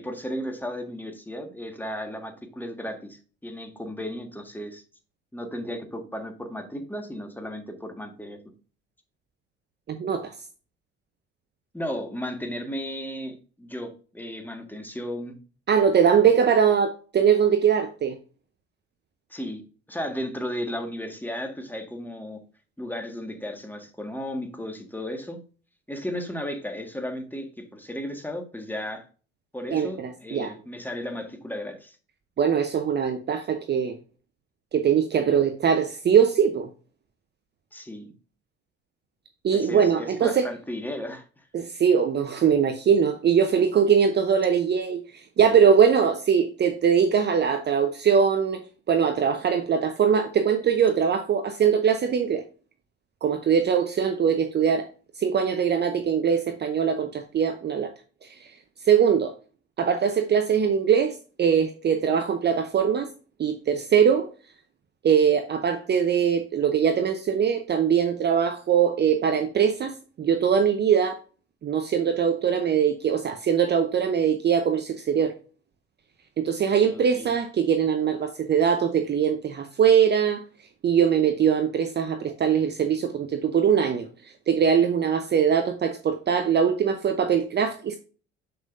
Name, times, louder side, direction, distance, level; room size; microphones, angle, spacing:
voice 1, 0.0-4.8 5.3-8.4 11.7-15.4 19.3-19.6 19.9-22.4 22.8-25.4 25.9-29.1 29.5-32.0 37.7-38.1 39.5-41.2 76.9-77.3, equal, 5° left, 1.6 m, -34 dB
voice 2, 9.9-10.3 15.7-18.2 29.7-30.5 32.4-34.0 34.7-36.7 39.4-40.5 41.5-52.4 53.2-54.8 55.2-57.9 58.2-58.5 58.9-59.3 59.8-63.1 63.4-64.3 65.0-71.2 71.6-75.3 76.4-80.4 80.8-84.1 84.5-88.0, right 7 dB, 30° right, 0.7 m, -22 dB
6.9 x 6.3 x 2.6 m
figure-of-eight pair, 55°, 34 cm